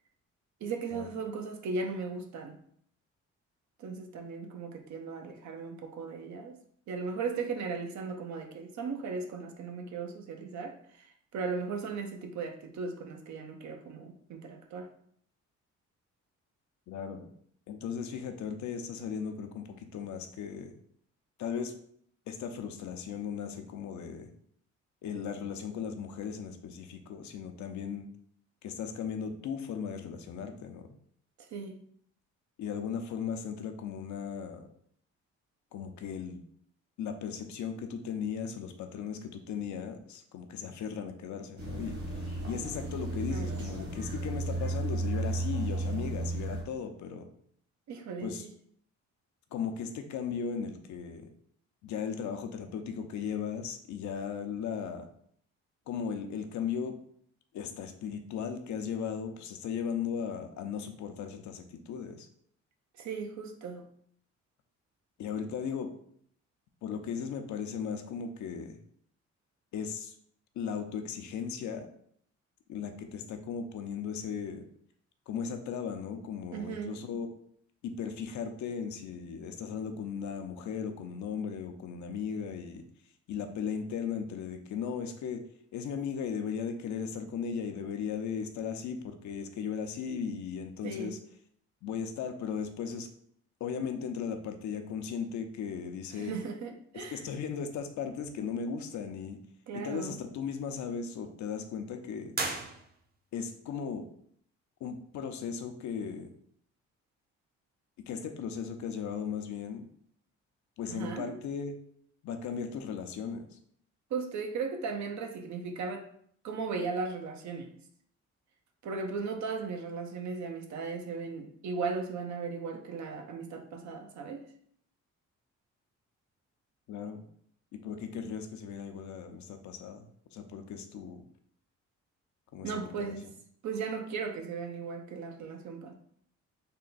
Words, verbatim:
Y sé que esas son cosas que ya no me gustan. Entonces también como que tiendo a alejarme un poco de ellas. Y a lo mejor estoy generalizando como de que son mujeres con las que no me quiero socializar, pero a lo mejor son ese tipo de actitudes con las que ya no quiero como interactuar. Claro. Entonces, fíjate, ahorita ya está saliendo creo que un poquito más que tal vez esta frustración no nace como de eh, la relación con las mujeres en específico, sino también que estás cambiando tu forma de relacionarte, ¿no? Sí, Y de alguna forma se entra como una, como que el- la percepción que tú tenías o los patrones que tú tenías, como que se aferran a quedarse, ¿no? Y, y es exacto lo que dices, como de que es que, ¿qué me está pasando? Si yo era así, yo soy amiga, si yo era todo, pero híjole, pues sí. como que este cambio en el que ya el trabajo terapéutico que llevas y ya la, como el, el cambio hasta espiritual que has llevado, pues te está llevando a, a no soportar ciertas actitudes. Sí, justo. Y ahorita digo, por lo que dices me parece más como que es la autoexigencia la que te está como poniendo ese, como esa traba, ¿no? Como Ujú. incluso hiperfijarte en si estás hablando con una mujer o con un hombre o con una amiga y, y la pelea interna entre de que no, es que es mi amiga y debería de querer estar con ella y debería de estar así porque es que yo era así y entonces Sí. voy a estar, pero después es, obviamente entra la parte ya consciente que dice, es que estoy viendo estas partes que no me gustan y, y tal vez hasta Claro. tú misma sabes o te das cuenta que es como un proceso que, y que este proceso que has llevado más bien, pues en Ajá. parte va a cambiar tus relaciones. Justo, y creo que también resignificar cómo veía las relaciones. Porque pues no todas mis relaciones de amistades se ven igual o se van a ver igual que la amistad pasada, ¿sabes? Claro. ¿Y por qué querrías que se viera igual a la amistad pasada? O sea, ¿por qué es tu, como esa No, comparación? pues, pues ya no quiero que se vean igual que la relación pasada.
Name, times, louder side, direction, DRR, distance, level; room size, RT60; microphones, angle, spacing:
voice 1, 0.6-2.6 3.8-6.6 6.9-14.9 31.5-31.8 43.3-43.6 47.9-48.5 63.0-63.9 76.5-77.0 90.8-91.2 96.1-97.2 99.7-100.2 110.8-111.3 114.1-116.1 116.4-117.7 118.8-124.4 132.6-133.3 133.6-135.9, right 4 dB, 70° right, 5 dB, 0.7 m, -37 dB
voice 2, 16.9-17.3 17.7-20.7 21.4-21.7 22.3-24.3 25.0-28.1 28.6-30.9 32.6-34.7 35.7-36.4 37.0-47.3 48.2-48.5 49.5-51.3 51.8-55.1 55.9-57.0 57.5-62.3 65.2-65.9 66.8-68.8 69.7-70.1 70.6-71.9 72.7-74.7 75.3-77.3 77.8-82.8 83.3-85.4 85.7-91.2 91.8-93.1 93.6-96.3 96.9-99.4 99.7-102.3 103.3-104.1 104.8-106.3 108.1-109.8 110.8-111.8 112.2-113.6 126.9-127.2 127.7-131.2 132.5-133.2, left 7 dB, 70° left, 6 dB, 0.6 m, -37 dB
sound 1, 41.6-46.6, right 2 dB, 50° right, 1.5 m, -34 dB
sound 2, 102.3-103.4, right 3 dB, 30° right, 0.6 m, -36 dB
3.6 x 2.2 x 4.0 m, 0.64 s
cardioid pair, 90°, 30 cm